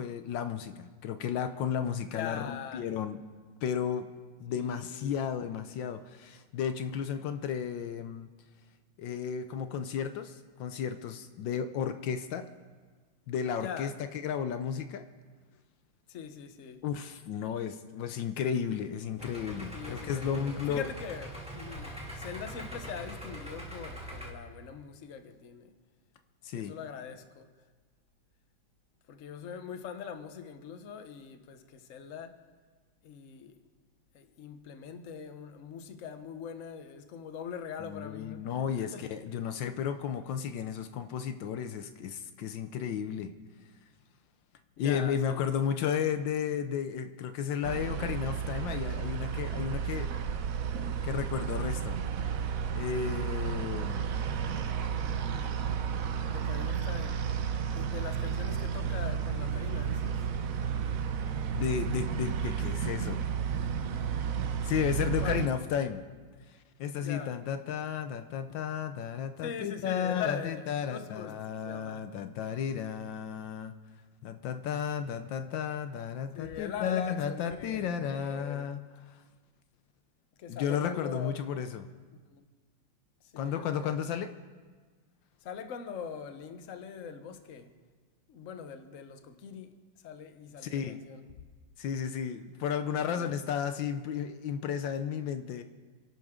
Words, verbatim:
fue la música. Creo que la, con la música la Ya. rompieron, pero demasiado, demasiado. De hecho, incluso encontré mm, eh, como conciertos, conciertos de orquesta, de la orquesta Ya. que grabó la música. Sí, sí, sí. Uf, no, es, es increíble, es increíble. Creo que es lo, lo- Fíjate que Zelda siempre se ha distinguido por, por la buena música que tiene. Eso lo sí. agradezco. Porque yo soy muy fan de la música incluso y pues que Zelda y, e implemente una música muy buena es como doble regalo para mí, Y ¿no? no, y es que yo no sé, pero cómo consiguen esos compositores, es, es que es increíble. Y eh, me Ya, me sí. acuerdo mucho de, de- de- eh, creo que esa es la de Ocarina of Time, hay, hay una que, hay una que, que recuerdo resto. Eh, Ocarina of Time. De las canciones que toca con la Ocarina, dices. de, de, de, ¿de qué es eso? Sí, debe ser de Ocarina ¿Cuál? of Time. Esta sí, tan Ya. ta ta ta ta ta ta ta Sí, ti, sí, sí, es la ta ti, de ta ra, Oscurs, se llama. ta ta ta ri, ra, ta ta ta ta ta ta ta ra, Sí, ta ti, es la, la ta ta canción ta ti, ra, que, que, ra. que Yo lo sale recuerdo mucho por eso. cuando... ¿Cuándo, Sí. cuándo, cuándo sale? Sale cuando Link sale del bosque. Bueno, del- de, los Kokiri sale y sale esa Sí, canción. sí, sí, sí. Por alguna razón está así impri- impresa en mi mente.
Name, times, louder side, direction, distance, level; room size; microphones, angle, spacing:
voice 1, 0.0-3.2 3.6-4.1 4.4-8.3 9.0-12.5 13.3-13.9 14.2-15.1 16.8-20.9 26.4-26.7 37.8-43.3 44.8-50.1 51.0-52.0 52.7-54.0 61.5-63.2 64.6-66.0 66.8-73.7 74.2-78.8 79.1-79.2 80.5-81.9 83.4-84.3 90.6-91.0 91.8-95.6, left 8 dB, 75° left, 1.4 m, -33 dB
voice 2, 2.1-2.8 4.5-5.2 13.6-14.0 16.1-16.8 19.7-25.7 26.5-27.5 29.1-32.3 33.0-33.5 34.1-39.1 44.8-45.4 56.3-57.3 57.7-60.3 65.2-65.5 67.0-67.4 69.4-71.4 71.6-72.1 76.3-78.7 80.4-81.4 82.1-82.4 83.2-84.0 85.4-87.7 88.3-89.8 90.0-91.2 93.1-93.3, left 7 dB, 50° left, 1.2 m, -42 dB
Idling, 19.2-24.3, equal, 5° right, 2.1 m, -42 dB
sound 1, 47.6-65.5, right 7 dB, 60° right, 1.0 m, -32 dB
28.5 x 12.0 x 3.7 m
omnidirectional pair, 2.1 m